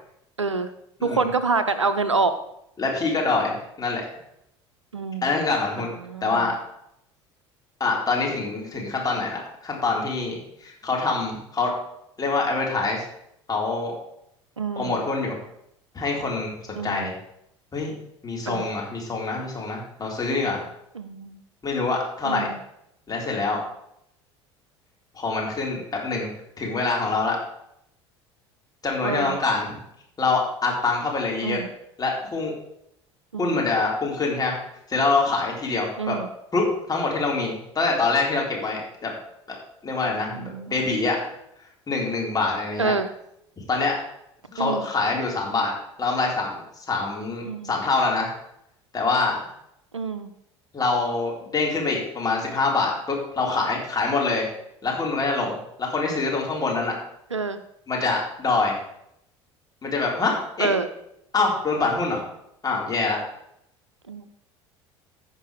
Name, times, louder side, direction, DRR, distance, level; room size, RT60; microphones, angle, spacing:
voice 1, 0.4-0.7 1.0-2.3 4.9-5.3 5.8-6.5 14.6-15.0 16.7-17.1 18.5-18.7 20.9-21.4 22.2-22.6 29.0-29.4 31.4-31.7 33.3-33.6 36.0-36.3 40.3-40.9 42.8-43.1 44.6-44.9 47.4-47.7 49.9-50.3 57.3-57.6 60.6-60.9 64.1-64.3, right 4 dB, 90° right, 11 dB, 0.6 m, -27 dB
voice 2, 2.8-4.0 5.2-5.9 6.2-6.6 7.8-11.7 12.2-13.1 13.5-13.9 14.8-15.4 15.9-16.5 16.8-17.1 17.7-17.9 18.2-20.6 21.6-22.6 23.1-23.6 25.2-26.3 26.6-27.4 28.8-29.8 30.2-31.6 32.0-32.5 33.4-34.6 34.9-36.2 36.5-39.1 39.8-41.2 41.9-42.9 43.6-44.0 44.5-45.7 46.0-48.3 48.9-49.5 50.7-54.5 54.8-56.9 57.9-58.8 59.8-60.7 61.3-62.2 62.6-63.2, left 3 dB, 25° left, -2 dB, 4.1 m, -25 dB
15.5 x 5.4 x 5.0 m, 0.76 s
figure-of-eight pair, 65°, 15 cm